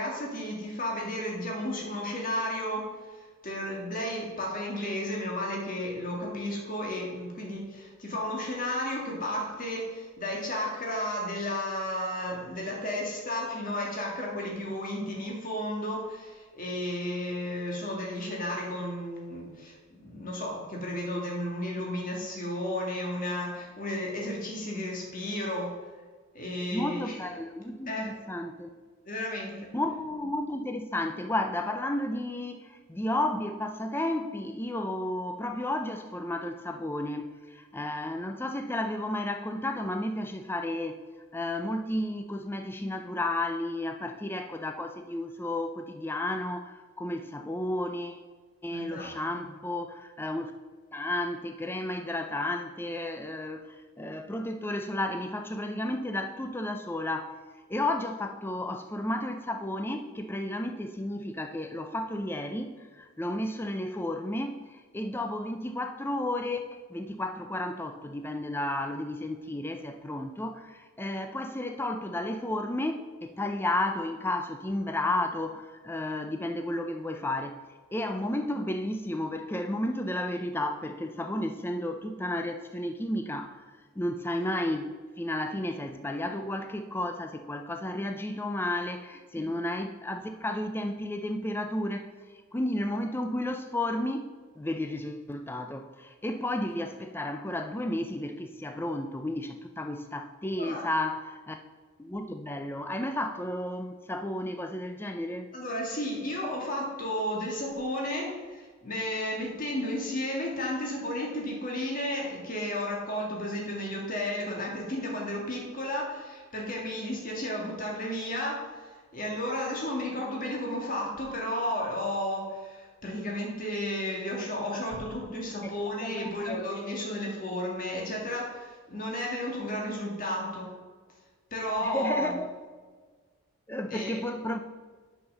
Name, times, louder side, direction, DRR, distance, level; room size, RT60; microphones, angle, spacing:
voice 1, 0.0-2.9 3.4-25.8 26.3-27.3 27.9-28.1 29.1-29.7 48.7-49.4 89.4-89.6 100.6-100.9 105.5-130.7 131.5-132.4 133.9-134.2, left 1 dB, 40° left, -1 dB, 1.9 m, -33 dB
voice 2, 26.7-28.7 29.7-41.0 41.3-48.2 48.6-50.5 50.9-57.3 57.7-77.6 77.9-83.6 84.0-92.1 92.5-101.6 102.0-105.5 125.6-125.7 126.2-126.6 131.8-132.5 133.7-134.6, left 1 dB, 10° left, 6 dB, 0.4 m, -32 dB
8.5 x 5.7 x 6.5 m, 1.5 s
head